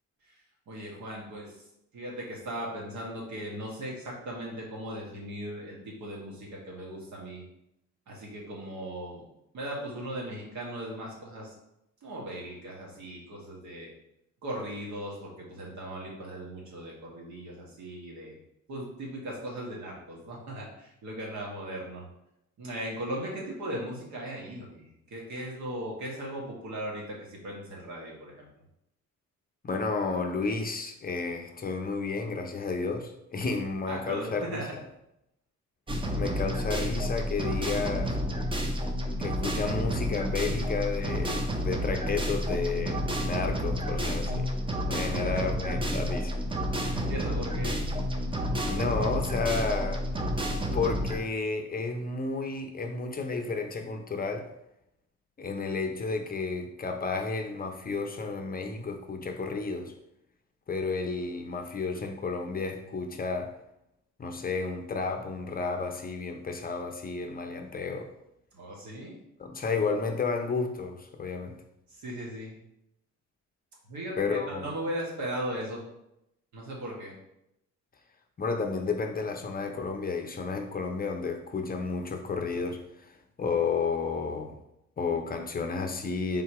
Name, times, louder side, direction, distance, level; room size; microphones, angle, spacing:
voice 1, 0.2-1.6 1.9-7.4 8.1-9.2 9.5-11.5 12.0-13.9 14.4-18.4 18.7-22.1 22.6-28.5 33.9-34.7 45.1-45.4 46.7-47.8 68.5-69.2 71.9-72.6 73.9-75.8 76.5-77.2, right 1 dB, 70° right, 1.5 m, -38 dB
voice 2, 29.6-34.6 36.1-38.2 39.2-44.5 44.9-46.3 48.6-50.1 50.7-54.5 55.4-59.9 60.7-63.6 64.2-68.1 69.4-71.6 74.2-74.7 78.4-84.6 85.0-86.4, left 4 dB, 30° left, 0.5 m, -32 dB
sound 1, 35.9-51.2, equal, 15° right, 0.6 m, -30 dB
3.7 x 2.8 x 4.6 m
cardioid pair, 90°, 30 cm